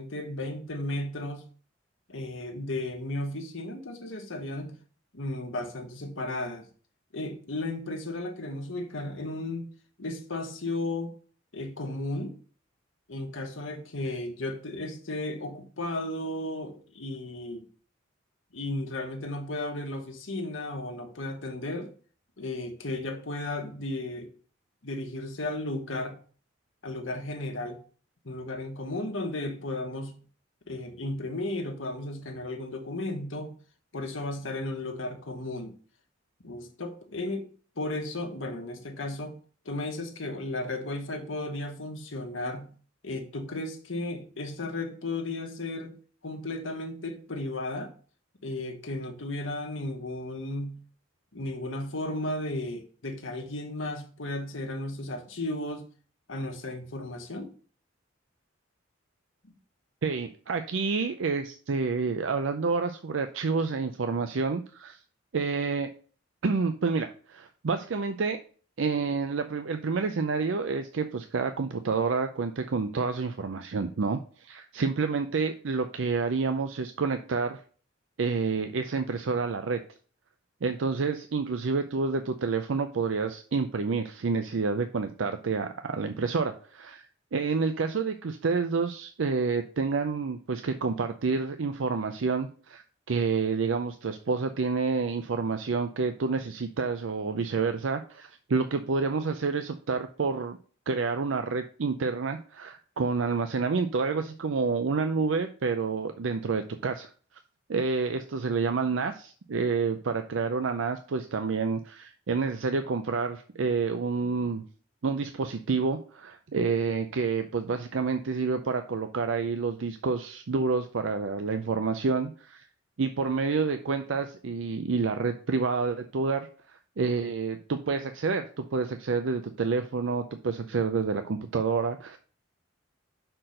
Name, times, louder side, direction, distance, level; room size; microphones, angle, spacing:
voice 1, 0.0-1.4 2.1-4.7 5.1-6.7 7.1-9.7 10.0-11.1 11.5-12.3 13.1-17.7 18.5-21.9 22.4-24.3 24.8-26.2 26.8-27.8 28.2-30.1 30.7-33.5 33.9-35.7 36.4-37.5 37.8-39.4 39.6-42.7 43.0-45.9 46.2-47.9 48.4-50.8 51.3-55.8 56.3-57.5 59.4-59.5, left 2 dB, 90° left, 1.3 m, -34 dB
voice 2, 60.0-65.0 65.3-65.9 66.4-68.4 68.8-77.6 78.2-79.8 80.6-87.1 87.3-100.6 100.9-107.1 107.7-114.6 115.0-122.7 123.0-126.5 127.0-132.2, right 4 dB, 75° right, 0.5 m, -28 dB
5.8 x 4.4 x 6.4 m
head